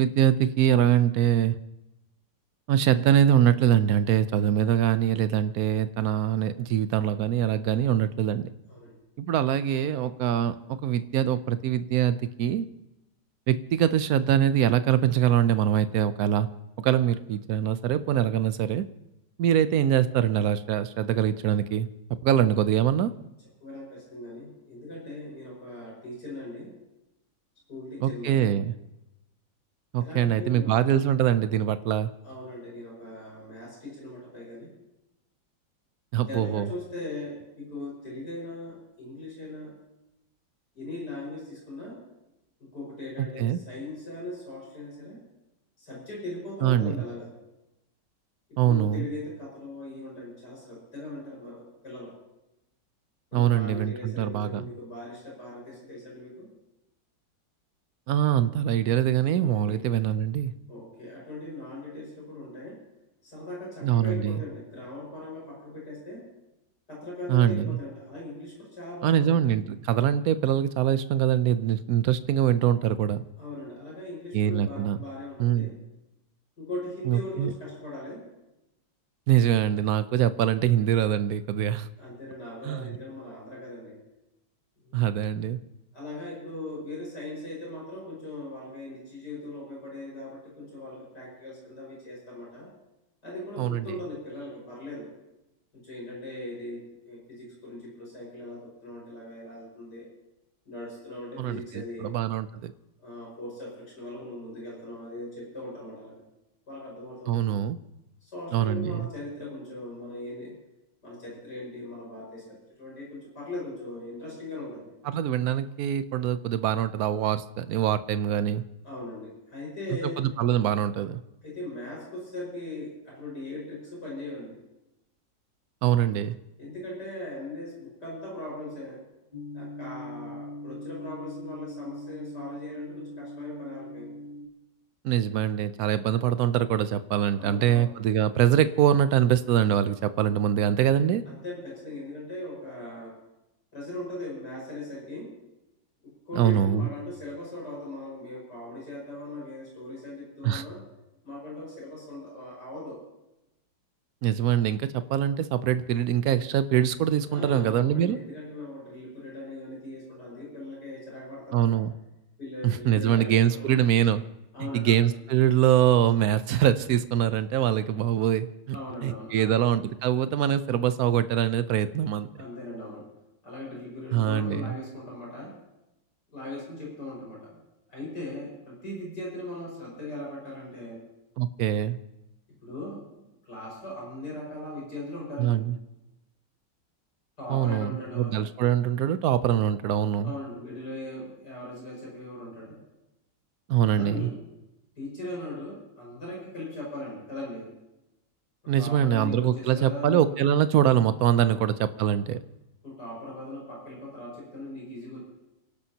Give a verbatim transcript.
విద్యార్థికి ఎలాగంటే ఆ! శ్రద్ధనేది ఉండట్లేదండి. అంటే చదువు మీద గానీ, లేదంటే తన నే జీవితంలో గానీ, ఎలాగ గానీ ఉండట్లేదండి. ఇప్పుడు అలాగే ఒక, ఒక విద్యార్థి ఒక ప్రతి విద్యార్థికి వ్యక్తిగత శ్రద్ధ అనేది ఎలా కల్పించగలమండి మనమైతే ఒకేళ? ఒకేళ మీరు టీచర్ అయినా సరే, పోనీ ఎలాగన్నా సరే, మీరైతే ఏం జేస్తారండి అలా శ్ర శ్రద్ధ కలిగించడానికి? చెప్పగలరండి కొద్దిగా ఏమన్నా? చెప్పగలను ఖచ్చితంగానే. ఎందుకంటే నేనొక టీచర్‌నండి. School okay. టీచర్‌నండి. ఓకే అండి. ఎలాగంటే అయితే మీకు నేను బాగా తెలిసుంటదండి దీని పట్ల. అవునండి. నేనొక మ్యాథ్స్ టీచర్‌నమాట పైగాని. జనరల్‌గా అబ్బబ్బో! చూస్తే మీకు తెలుగైనా, ఇంగ్లీష్ అయినా ఎనీ లాంగ్వేజ్ తీసుకున్నా ఇంకొకటేంటంటే ఓకే. సైన్స్ అయినా, సోషల్ అయినా సరే సబ్జెక్ట్ ఎళ్ళిపోతూ ఆ! అండి. ఉంటదండి అలాగా. ఇప్పుడు అవును. తెలుగైతే కథలు అయ్యి ఉంటాయండి. చాలా శ్రద్ధగా వింటారు మా పిల్లలు. ఇప్పుడు అవునండి. 'భారతి' వింటుంటారు టీచర్ బాగా. మీకు 'బారిస్టర్ పార్వతీశం' తెలుసండి మీకు? ఆ! అంత ఐడియా లేదు గానీ, మామూలుగా అయితే విన్నానండి. ఓకే. అటువంటివి నాన్ డీటెయిల్స్‌లో కూడా ఉంటాయి. సరదాగా చక్కగా అవునండి. ఎళ్ళిపోతాయండి. గ్రామర్ పరంగా పక్కన పెట్టేస్తే కథల ఆ! పరంగా అండి. ఎళ్ళిపోతాయండి. అలాగే ఇంగ్లీష్ కూడా చాలా ఆ! నిజమండి. బాగుంటదండి. ఇంట్ కథలంటే పిల్లలకి చాలా ఇష్టం కదండీ! ఇన్ ఇంట్రెస్టింగ్‌గా వింటూ ఉంటారు కూడా. అవునండి. అలాగా ఇంగ్లీష్ ఏది కూడా బా లేకుండా. బానే హ్మ్. ఉంటది. ఇంకోటి హిందీ ఒకటి ఓకే. కొంచెం కష్టపడాలి. నిజమే అండి. నాకు చెప్పాలంటే హిందీ రాదండి కొద్దిగా. అంతేనండి. నాకు రాదు. ఎందుకంటే మన ఆంధ్ర కదండీ. అదే అండి. అలాగా ఇప్పుడు వేరే సైన్స్ అయితే మాత్రం కొంచెం వాళ్ళకి నిత్య జీవితంలో ఉపయోగపడేది కాబట్టి కొంచెం వాళ్ళకి ప్రాక్టికల్స్ కింద అవి చేస్తానమాట. అది కూడా అవునండి. గుర్తుంటుంది పిల్లలకి పర్లేదు. కొంచెం ఏంటంటే ఇది ఫిజిక్స్ గురించి ఇప్పుడు సైకిల్ ఎలా తొక్కుతున్నామంటే ఇలాగ ఇలా ఎళ్తుంది. నడుస్తున్నామంటే అవునండి. ఫిజిక్స్ ఫిజిక్స్ అది కూడా బానే ఉంటది. ఆహ్, ఫోర్స్ ఆఫ్ ఫ్రిక్షన్ వల్ల నువ్వు ముందుకెళ్తున్నావు అది అని చెప్తూ ఉంటారన్నమాట అలాగా. వాళ్ళకి అర్థమవుతుంటది. అవును. సోషల్ అయితే అవునండి. మన చరిత్ర కొంచెం మన ఏంది మన చరిత్ర ఏంటి? మన భారతదేశ చరిత్ర ఇటువంటివి కొంచెం పర్లేదు కొంచెం ఇంట్రెస్టింగ్ గానే ఉంటది. పర్లేదు వినడానికి కూడా కొద్దిగా బానే ఉంటది. ఆ వార్స్ గాని, వార్ టైమ్ గాని, అవునండి. అయితే, ఇంకా కొద్దిగా పర్లేదు బానే ఉంటది. అయితే మ్యాథ్స్‌కొచ్చేసరికి అటువంటి ఏ ట్రిక్స్ పనిచేయవండి. అవునండి. ఎందుకంటే అన్ని స్ బుక్ అంతా ప్రాబ్లమ్సే. ఆహ్, కా ఇప్పుడొచ్చిన ప్రాబ్లమ్స్ మళ్ళీ సమస్యని సాల్వ్ చేయాలంటే కొంచెం కష్టమైన పని ఆళ్ళకి. నిజమే అండి. చాలా ఇబ్బంది పడుతుంటారు కూడా చెప్పాలంటే. అవును. అంటే అవును. కొద్దిగా ప్రెషర్ ఎక్కువ ఉన్నట్టు అనిపిస్తదండి వాళ్ళకి చెప్పాలంటే ముందుగా. అంతే కదండీ! అంతే అండి ఖచ్చితంగా. ఎందుకంటే ఒక ప్రెషర్ ఉంటది మ్యాథ్స్ అనేసరికి. అవును. ఇంకోటేంటంటే మాకంటూ సిలబస్ ఒకటవుతది. మనం మేము కామెడీ చేద్దామన్నా, వేరే స్టోరీస్ అని చెప్దామన్నా మాకంటూ ఒక సిలబస్ ఉండ ఆహ్, అవ్వదు. నిజమండి. ఇంకా చెప్పాలంటే సెపరేట్ పీరియడ్ ఇంకా ఎక్స్‌ట్రా పీరియడ్స్ కూడా ఆ! తీసుకుంటారేమో కదండీ అవునండి. మీరు? ఎందుకంటే మేము డ్రిల్ పీరియడ్ అని ఇవన్నీ తీసేసుకుంటాం. అందుకే పిల్లలకి చిరాకు పడతారన్నమాట. అవును. వీళ్ళు డ్రిల్ నిజమండి. గేమ్స్ లాగేసుకున్నాం. Period main. ఈ అవునండి. అవును. గేమ్స్ పీరియడ్‌లో మ్యాథ్స్, రచ్ తీసుకున్నారంటే వాళ్ళకి బాబోయ్! అవునండి. అవును. ఏదోలా అలాగే ఉంటది. కాకపోతే మన సిలబస్ అవగొట్టాలనేది ప్రయత్నం అంతే. అంతేనండి. అవును. అలాగే డ్రిల్ ఆ! పీరియడ్‌లో అండి. లాగేసుకుంటామాట. లాగేసుకొని చెప్తూ ఉంటామాట. అయితే ప్రతి విద్యార్థిని మనం శ్రద్ధగా ఎలా పెట్టాలంటే, ఓకే. ఇప్పుడు క్లాస్‌లో అన్ని రకాల విద్యార్థులు ఆ! ఉంటారండి. అండి. టాపర్ అవును. అని ఉంటాడు. డల్ స్టూడెంట్ ఉంటాడు. టాపర్ అని ఉంటాడు. అవును. అవునండి. మిడిల్ యావరేజ్‌గా చదివేవాడు ఉంటాడు. అవునండి. కానీ టీచర్ అనేవాడు అందరికి కలిపి చెప్పాలండి. కదండీ! ఇప్పుడు నిజమే అండి. టాపర్ అందరికి ఒకేలా నీకొచ్చేసారు కదా! చెప్పాలి. ఒకేలానే చూడాలి మొత్తం అందరిని అవును. కూడా చెప్పాలంటే. నువ్వు టాపర్ కాదు. నువ్వు పక్కెళ్ళిపో తర్వాత చెప్తాను. నీకు ఈజీగా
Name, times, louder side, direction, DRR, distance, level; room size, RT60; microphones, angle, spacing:
voice 1, 0.0-1.6 2.7-8.4 9.2-12.7 13.5-16.5 16.8-18.8 19.4-21.9 22.2-23.1 28.0-28.7 29.9-32.1 36.1-36.7 43.2-43.6 46.6-46.9 48.6-49.1 53.3-54.6 58.1-60.5 63.8-64.4 67.3-67.8 69.0-73.2 74.3-75.0 75.4-75.7 77.1-77.5 79.3-81.9 82.6-82.9 84.9-85.6 93.6-93.8 101.4-102.7 107.3-107.8 108.5-109.1 115.1-118.6 120.2-121.2 125.8-126.3 135.0-141.2 146.3-146.9 150.4-150.6 154.2-158.2 161.5-161.9 162.6-164.2 164.7-168.8 169.0-172.3 174.1-174.7 181.4-182.0 185.4-185.8 187.5-190.3 193.7-194.3 198.7-202.4, right 10 dB, 65° right, 12 dB, 1.0 m, -23 dB
voice 2, 23.6-26.7 27.7-28.5 30.0-30.7 32.2-34.7 36.3-39.7 40.7-42.0 42.6-45.2 45.8-47.3 48.6-52.1 53.3-56.5 59.3-59.8 60.7-62.8 63.2-66.2 66.9-69.4 73.4-75.7 76.6-78.2 82.0-84.0 84.8-85.0 85.9-92.7 93.2-95.1 95.7-100.1 100.7-102.1 103.0-106.2 106.7-107.6 108.2-110.6 111.0-114.9 118.8-120.3 121.4-124.6 126.6-129.0 129.5-134.1 137.4-137.9 141.3-143.1 143.7-145.3 146.0-150.8 151.2-153.0 157.3-161.8 162.4-163.8 164.5-165.0 168.7-169.7 172.4-173.0 173.4-175.5 176.3-177.6 177.9-181.0 182.6-185.6 187.4-188.4 190.2-192.8 193.9-194.4 195.0-197.7 198.8-200.4 201.4-201.7 202.8-205.2, left 1 dB, 65° left, -4 dB, 6.1 m, -39 dB
sound 1, 129.3-134.5, left 1 dB, 25° left, 1.3 m, -40 dB
29.5 x 12.0 x 2.9 m, 0.94 s
omnidirectional pair, 2.0 m